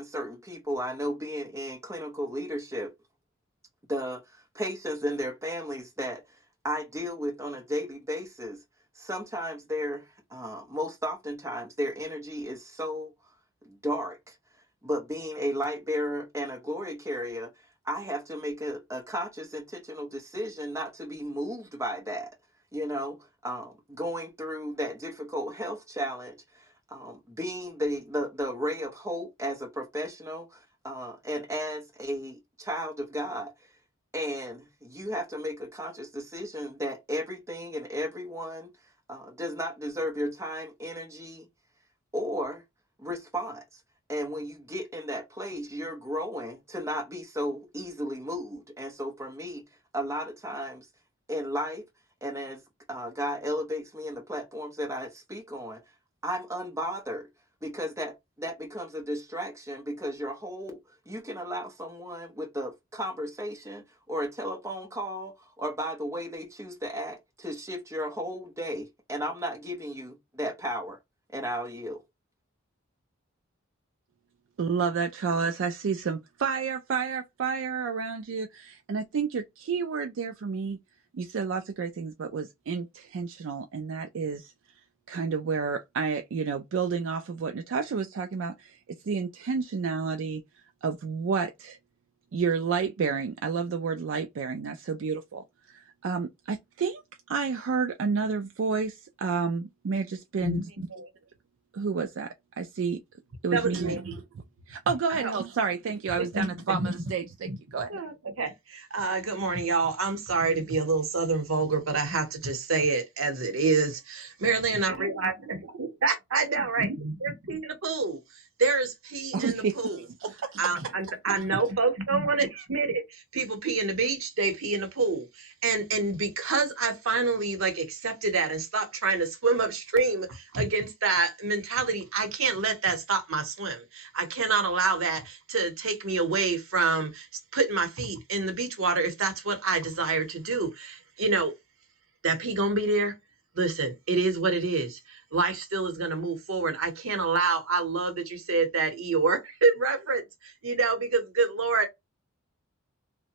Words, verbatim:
certain people. I know being in clinical leadership, the patients and their families that I deal with on a daily basis, sometimes they're, uh, most oftentimes their energy is so dark. But being a light bearer and a glory carrier, I have to make a, a conscious, intentional decision not to be moved by that. You know, um, going through that difficult health challenge, um, being the, the, the ray of hope as a professional uh, and as a child of God. And you have to make a conscious decision that everything and everyone uh, does not deserve your time, energy, or response. And when you get in that place, you're growing to not be so easily moved. And so for me, a lot of times in life, and as uh, God elevates me in the platforms that I speak on, I'm unbothered, because that, that becomes a distraction, because your whole, you can allow someone with a conversation or a telephone call or by the way they choose to act to shift your whole day. And I'm not giving you that power, and I'll yield. Love that, Trellis. I see some fire, fire, fire around you. And I think your key word there for me, you said lots of great things, but was intentional. And that is kind of where I, you know, building off of what Natasha was talking about, it's the intentionality of what you're light bearing. I love the word light bearing. That's so beautiful. Um, I think I heard another voice. Um, may have just been, who was that? I see it was, was me. me. Oh, go ahead. Oh, sorry. Thank you. I was down at the bottom of the stage. Thank you. Go ahead. Okay. Uh, good morning, y'all. I'm sorry to be a little Southern vulgar, but I have to just say it as it is. Marilyn, I realize I know, right? There's pee in the pool. There is pee in the pool. I, I, I know folks don't want to admit it. People pee in the beach, they pee in the pool. And and because I finally like accepted that and stopped trying to swim upstream against that mentality, I can't let that stop my swim. I cannot allow that to take me away from putting my feet in the beach water if that's what I desire to do. You know, that pee gonna be there. Listen, it is what it is. Life still is going to move forward. I can't allow, I love that you said that Eeyore reference, you know, because good Lord,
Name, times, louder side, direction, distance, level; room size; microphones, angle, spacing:
voice 1, 0.0-2.9 3.9-6.2 6.6-8.6 8.9-13.1 13.6-14.3 14.8-17.5 17.8-22.3 22.7-33.5 34.1-38.7 39.1-41.5 42.1-42.6 43.0-43.6 44.1-49.6 49.9-50.9 51.3-51.9 52.2-52.6 52.9-55.8 56.2-57.3 57.6-71.0 71.3-72.0, equal, 15° right, 0.7 m, -34 dB
voice 2, 74.6-80.8 81.1-84.5 85.1-88.8 89.1-90.4 90.8-91.8 92.3-97.0 97.3-100.6 101.7-103.0 103.4-104.2 104.7-107.9 119.3-120.9 121.5-121.6, right 5 dB, 70° right, 0.4 m, -30 dB
voice 3, 103.5-104.2 105.1-105.3 106.3-106.9 107.4-107.6 107.9-118.2 118.6-120.0 120.6-137.3 137.5-141.5 142.2-143.1 143.5-151.9, right 4 dB, 85° right, 0.8 m, -27 dB
2.9 x 2.1 x 2.8 m
head